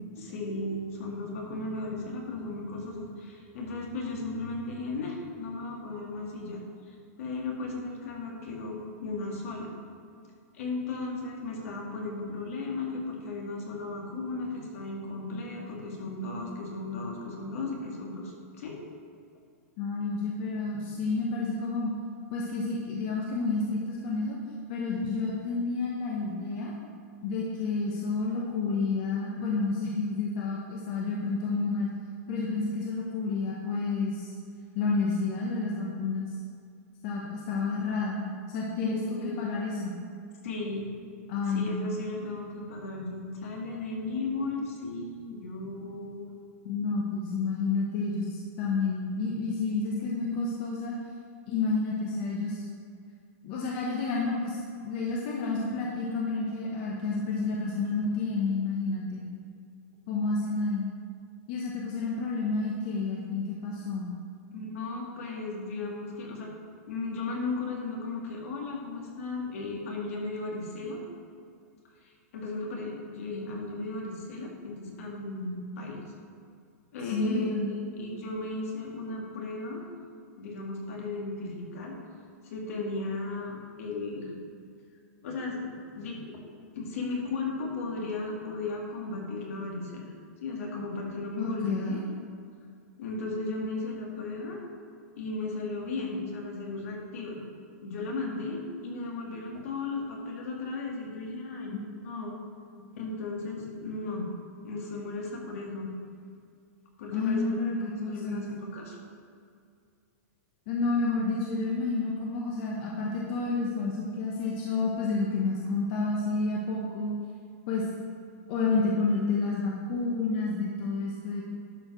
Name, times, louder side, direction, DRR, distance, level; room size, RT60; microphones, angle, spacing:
voice 1, 0.2-6.6 6.9-9.7 10.5-18.8 38.8-39.8 40.4-40.9 41.5-46.3 64.5-66.5 66.9-71.0 72.0-76.1 76.9-79.9 80.4-82.0 82.4-84.3 85.2-86.4 86.7-90.1 90.4-92.0 93.0-94.6 95.2-97.4 97.8-102.3 103.0-104.3 104.6-105.9 107.0-107.4 108.1-109.0, left 3 dB, 65° left, -1 dB, 2.2 m, -35 dB
voice 2, 19.8-21.9 22.3-24.4 24.7-26.7 27.2-31.9 32.3-34.4 34.7-36.3 37.0-38.2 38.5-40.0 41.3-41.8 46.6-50.9 51.5-52.6 53.4-59.3 60.1-60.9 61.5-64.1 77.1-77.7 91.4-92.0 102.8-102.9 107.1-108.4 110.7-117.1 117.7-117.9 118.5-121.5, left 3 dB, 40° left, -3 dB, 1.1 m, -30 dB
11.5 x 4.9 x 6.1 m, 2.3 s
supercardioid pair, 170°, 8 cm